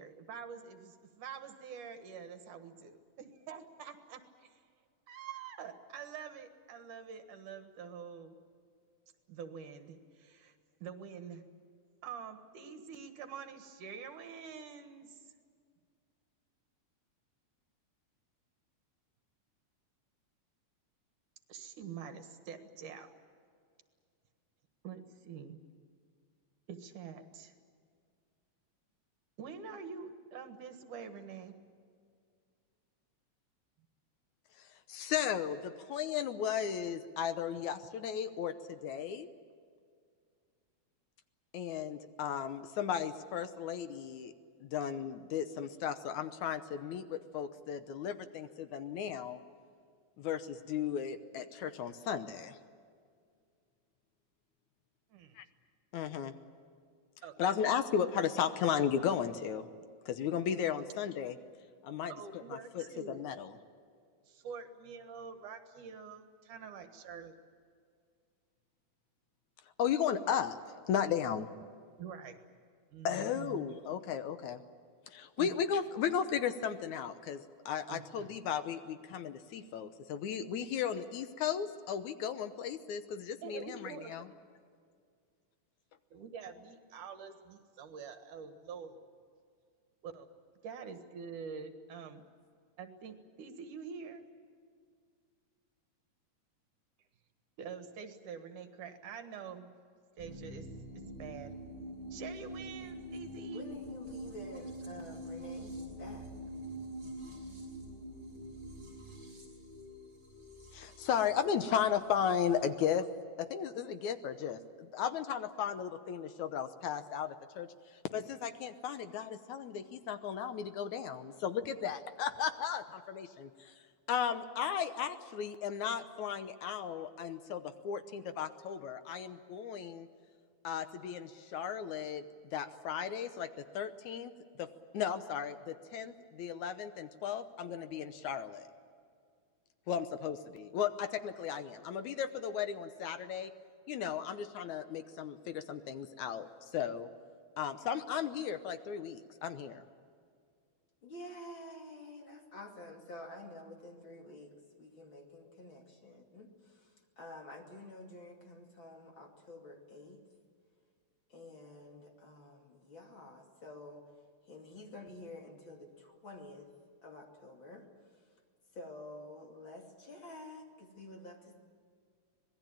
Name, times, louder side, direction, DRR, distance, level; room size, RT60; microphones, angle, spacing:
voice 1, 0.0-4.6 5.1-8.3 9.3-10.5 10.8-11.4 12.0-15.2 21.5-23.1 24.8-25.7 26.7-27.5 29.4-31.6 55.1-55.4 57.2-57.3 62.1-63.2 64.3-67.3 72.0-72.4 72.9-73.6 75.4-75.5 77.9-78.3 83.4-84.1 86.1-89.0 90.0-90.3 90.6-92.2 92.8-94.2 97.6-99.7 100.2-100.7 100.9-101.5 102.1-103.6, right 6 dB, 75° right, 7 dB, 3.1 m, -46 dB
voice 2, 34.6-39.3 41.5-44.3 44.6-49.4 50.2-52.6 55.4-55.5 55.9-56.3 57.4-59.7 60.1-61.4 61.8-62.1 62.5-63.5 69.8-71.5 73.0-74.6 75.1-84.3 110.7-113.1 113.4-117.7 118.1-123.7 124.1-130.1 130.6-132.3 132.5-133.5 133.7-134.3 134.6-134.7 134.9-138.7 139.9-143.5 143.9-147.1 147.6-149.8, left 8 dB, 75° left, 10 dB, 2.3 m, -35 dB
sound 1, 100.2-112.6, right 1 dB, 35° right, 6.1 m, -45 dB
voice 3, 100.3-100.6 103.5-106.3 151.0-160.2 161.3-164.1 164.4-166.7 167.0-167.9 168.1-168.3 168.7-171.6, left 2 dB, 40° left, 2 dB, 3.1 m, -50 dB
25.5 x 19.5 x 8.8 m, 2.1 s
omnidirectional pair, 3.6 m